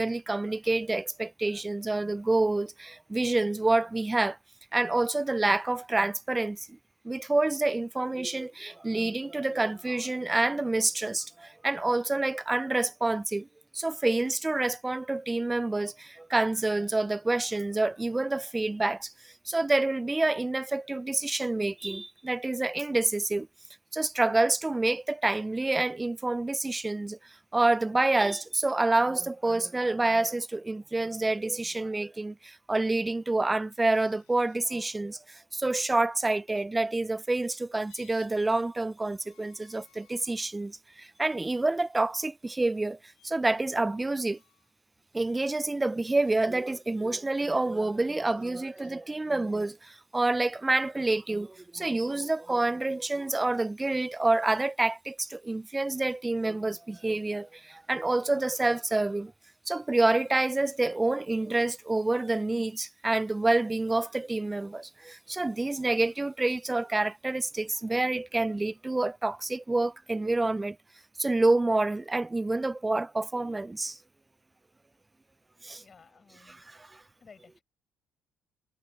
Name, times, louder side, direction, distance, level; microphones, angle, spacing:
voice 1, 0.0-4.4 4.7-6.7 7.0-13.5 13.7-23.5 23.9-27.2 27.5-43.0 43.2-44.4 45.1-59.3 59.7-70.8 71.2-74.0 75.6-75.8 76.4-77.0, right 2 dB, 15° right, 0.4 m, -28 dB
sound 1, 33.7-34.9 35.7-36.7 37.9-38.3 39.2-40.5 41.1-41.3 43.1-43.3 44.1-44.7 45.3-45.7 46.1-46.6 48.0-48.9, left 22 dB, 80° left, 7.1 m, -63 dB
voice 2, 75.8-76.6 77.2-77.6, left 5 dB, 40° left, 6.4 m, -55 dB
supercardioid pair, 70°, 0 cm